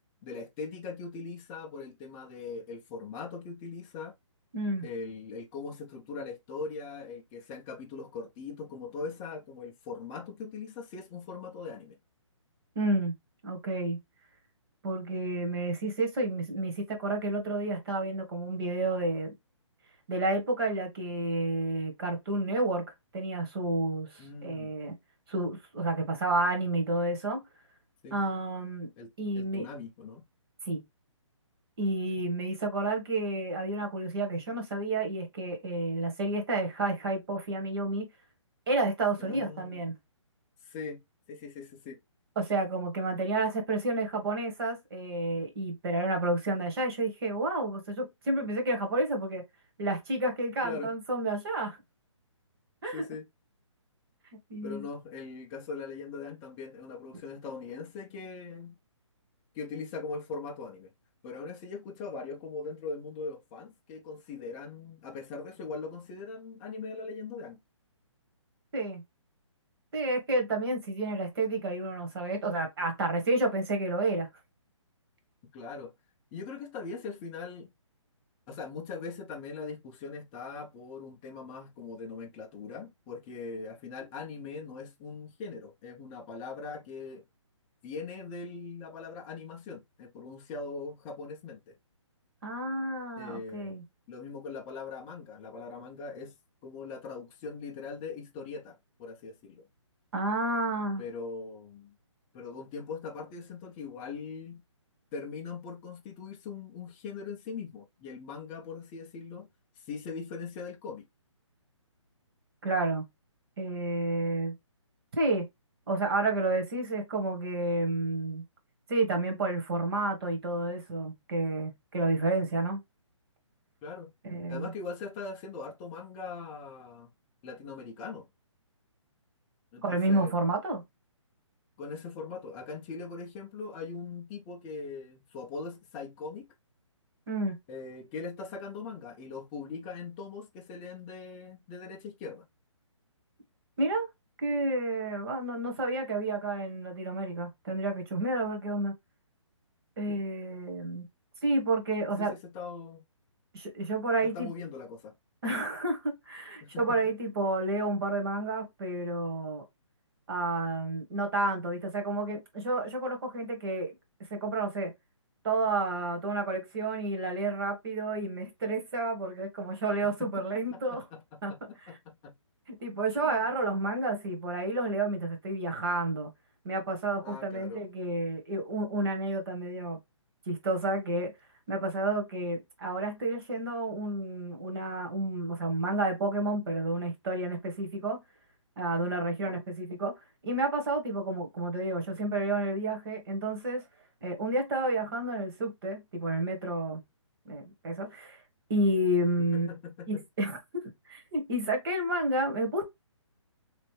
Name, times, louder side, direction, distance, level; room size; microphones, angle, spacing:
voice 1, 0.2-4.1 4.8-12.0 24.2-24.7 28.0-28.2 29.0-30.2 32.2-32.3 39.2-39.9 40.6-41.0 41.3-42.0 50.6-50.9 52.9-53.2 54.6-58.8 59.5-60.9 61.2-67.6 75.5-75.9 76.3-77.7 78.5-87.2 87.8-91.8 93.2-93.7 94.1-96.3 96.6-99.7 101.0-101.9 102.3-104.6 105.1-109.5 109.9-111.0 123.8-124.1 124.5-127.1 127.4-128.3 129.7-130.3 131.8-136.5 137.7-142.4 150.1-150.2 152.2-153.0 154.2-155.1 156.6-157.0 170.0-170.3 170.7-172.3 173.2-173.4 177.2-177.8 189.5-189.6 199.4-200.2, left 4 dB, 10° left, 0.3 m, -41 dB
voice 2, 4.5-4.9 12.7-13.1 13.4-14.0 14.8-19.3 20.1-24.9 25.3-27.4 28.1-28.9 29.2-29.7 30.7-30.8 31.8-38.1 38.7-39.9 42.4-49.4 49.8-51.8 52.8-53.1 54.5-54.9 68.7-69.0 69.9-74.3 92.4-93.8 100.1-101.0 112.6-113.0 113.6-114.5 115.1-115.5 115.9-118.4 118.9-122.8 124.2-124.7 129.8-130.8 137.3-137.5 143.8-144.1 144.4-148.9 150.0-151.0 151.4-152.3 153.5-154.5 155.4-159.6 160.3-163.9 164.3-164.9 165.4-171.0 171.4-171.5 172.7-176.3 176.6-180.0 180.5-181.3 181.7-188.2 188.8-190.1 190.4-193.8 194.2-197.0 197.4-198.4 198.7-199.7 200.1-202.8, right 2 dB, 50° right, 1.3 m, -30 dB
3.1 x 2.5 x 3.1 m
hypercardioid pair, 155°, 16 cm